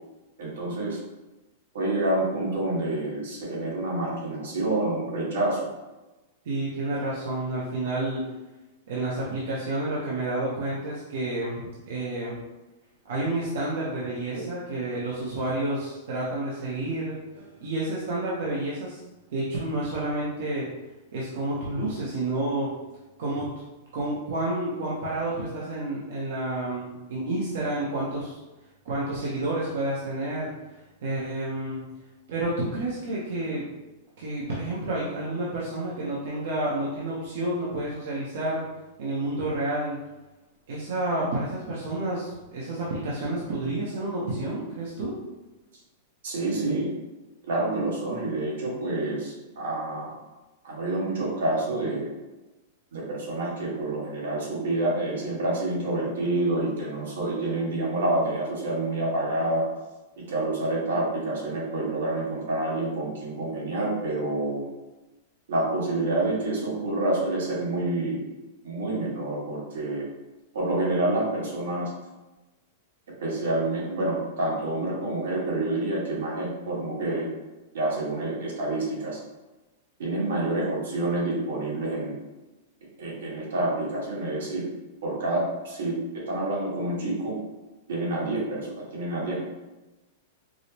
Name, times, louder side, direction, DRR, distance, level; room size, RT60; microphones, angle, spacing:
voice 1, 0.4-1.0 1.7-5.6 14.3-14.4 46.2-46.9 47.5-50.1 50.6-52.1 52.9-59.7 60.3-64.7 65.5-68.3 68.6-70.1 70.5-71.9 73.2-77.3 77.7-79.2 80.0-82.2 83.0-84.7 85.0-86.0 86.3-87.3 87.9-89.4, right 2 dB, 85° right, -5 dB, 1.4 m, -28 dB
voice 2, 6.4-8.3 8.9-12.4 13.0-19.0 19.3-20.7 21.1-22.7 23.2-23.5 23.9-28.4 28.8-30.5 31.0-31.8 32.3-33.7 34.2-38.6 39.0-40.0 40.7-45.2, right 2 dB, 65° right, -7 dB, 0.8 m, -30 dB
4.8 x 2.0 x 2.8 m, 1.1 s
supercardioid pair, 175°, 0 cm